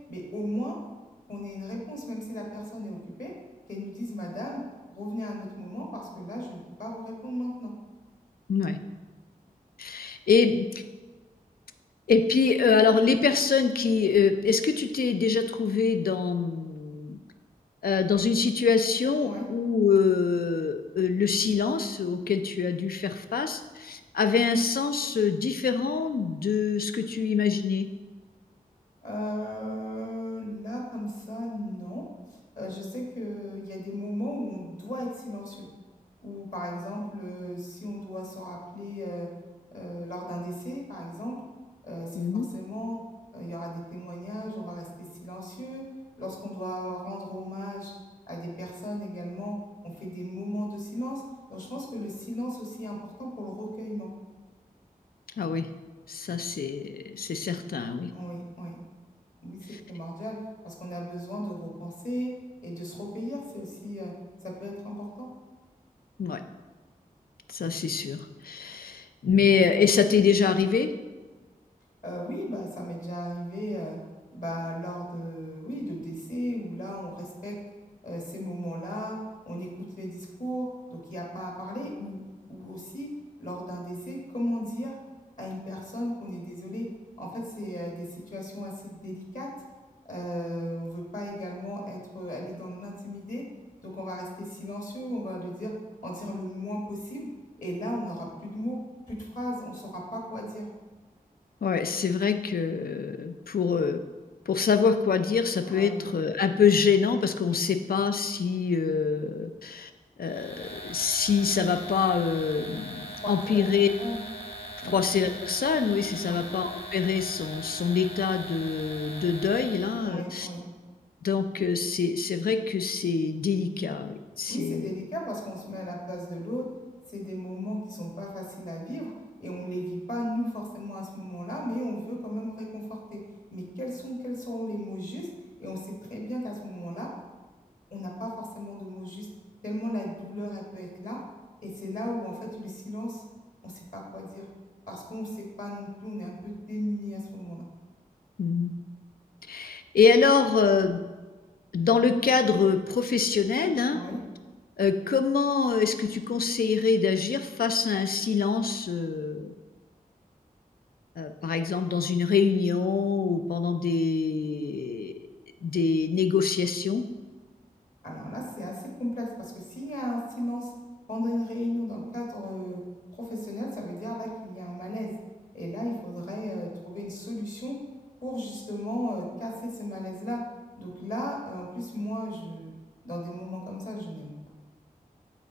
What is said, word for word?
mais au moins, on ait une réponse, même si la personne est occupée, qu'elle nous dise, madame, revenez à un autre moment parce que là, je ne peux pas vous répondre maintenant. Ouais. Et, et puis, euh, alors, les personnes qui... Euh, est-ce que tu t'es déjà trouvé dans, euh, dans une situation ouais. où euh, le silence auquel tu as dû faire face avait un sens différent de ce que tu imaginais? euh, Là, comme ça, non. Euh, je sais qu'il y a des moments où on doit être silencieux. Ou par exemple, euh, si on doit s'en rappeler euh, euh, lors d'un décès, par exemple, euh, c'est mmh. forcément, il euh, y aura des témoignages, on va rester silencieux. Lorsqu'on doit rendre hommage à des personnes également, on fait des moments de silence. Donc je pense que le silence aussi est important pour le recueillement. Ah oui, ça c'est certain, oui. Oui, oui. Oui, c'est primordial parce qu'on a besoin de repenser et de se recueillir, c'est aussi, euh, ça peut être important. Ouais, ça c'est sûr. Mais, et ça t'est déjà arrivé? euh, Oui, bah, ça m'est déjà arrivé euh, bah, lors de, oui, de décès où là on respecte euh, ces moments-là, on écoute les discours, donc il n'y a pas à parler. Ou, ou aussi, lors d'un décès, comment dire à une personne qu'on est désolé. En fait, c'est euh, des situations assez délicates. Euh, on ne veut pas également être, aller dans l'intimider. Donc on va rester silencieux, on va le dire, en dire le moins possible. Et là, on n'aura plus de mots, plus de phrases, on ne saura pas quoi dire. Ouais, c'est vrai que pour, pour savoir quoi dire, ça peut être un peu gênant parce qu'on ne sait pas si, euh, euh, si ça ne va pas euh, empirer, froisser la personne, oui, si ça ne va pas empirer son, son état de, de deuil, là. Oui, oui. Donc, c'est vrai que c'est délicat. Oui, c'est délicat parce qu'on se met à la place de l'autre. C'est des moments qui ne sont pas faciles à vivre et on ne les vit pas, nous, forcément, à ce moment-là, mais on veut quand même réconforter. Mais quels sont, quels sont les mots justes? Et on sait très bien qu'à ce moment-là, on n'a pas forcément de mots justes. Tellement la douleur, elle peut être là. Et c'est là où, en fait, le silence, on ne sait pas quoi dire. Parce qu'on ne sait pas non plus, on est un peu démunis à ce moment-là. Mmh. Et alors, euh, dans le cadre professionnel, hein, oui. euh, comment est-ce que tu conseillerais d'agir face à un silence, euh, euh, par exemple dans une réunion ou pendant des, des négociations? Alors là, c'est assez complexe parce que s'il y a un silence pendant une réunion dans le cadre euh, professionnel, ça veut dire là qu'il y a un malaise. Et là, il faudrait euh, trouver une solution pour justement euh, casser ce malaise-là. Donc là, euh, en plus, moi, je, dans des moments comme ça, je n'aime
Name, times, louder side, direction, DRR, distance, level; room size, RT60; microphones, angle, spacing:
voice 1, 0.1-0.8 1.3-3.3 3.7-4.6 4.9-7.7 19.2-19.5 29.0-35.7 36.2-39.3 39.7-41.4 41.8-43.0 43.3-45.8 46.2-47.9 48.3-49.6 49.8-51.2 51.5-54.1 58.1-58.8 59.4-60.4 60.6-62.3 62.6-64.1 64.4-65.3 72.0-74.0 74.3-77.6 78.0-79.2 79.5-82.2 82.5-83.1 83.4-84.9 85.4-86.9 87.2-89.5 90.0-93.4 93.8-95.7 96.0-97.3 97.6-98.8 99.1-100.7 105.6-106.0 107.5-107.7 113.1-113.6 114.0-114.2 114.8-115.0 116.2-116.4 120.0-120.6 124.5-126.7 127.1-129.1 129.4-132.9 133.1-133.2 133.5-135.3 135.6-137.1 137.9-139.3 139.6-141.2 141.6-143.2 143.6-144.5 144.9-147.6 153.9-154.2 168.0-170.7 171.1-172.8 173.1-175.2 175.5-177.8 178.2-180.4 180.8-182.7 183.0-184.5, equal, 60° left, -1 dB, 1.8 m, -35 dB
voice 2, 9.8-10.8 12.1-17.2 17.8-27.9 42.1-42.5 55.4-55.7 56.1-58.1 66.2-66.4 67.5-70.9 101.6-104.0 104.5-109.9 110.2-113.9 114.8-120.5 121.2-124.9 148.4-148.7 149.5-151.0 151.7-154.0 154.8-159.5 161.2-165.1 165.6-167.0, left 5 dB, 80° left, 8 dB, 0.4 m, -25 dB
sound 1, 110.2-120.1, equal, 40° left, 1.1 m, -41 dB
7.2 x 4.2 x 3.9 m, 1.3 s
wide cardioid pair, 65°, 15 cm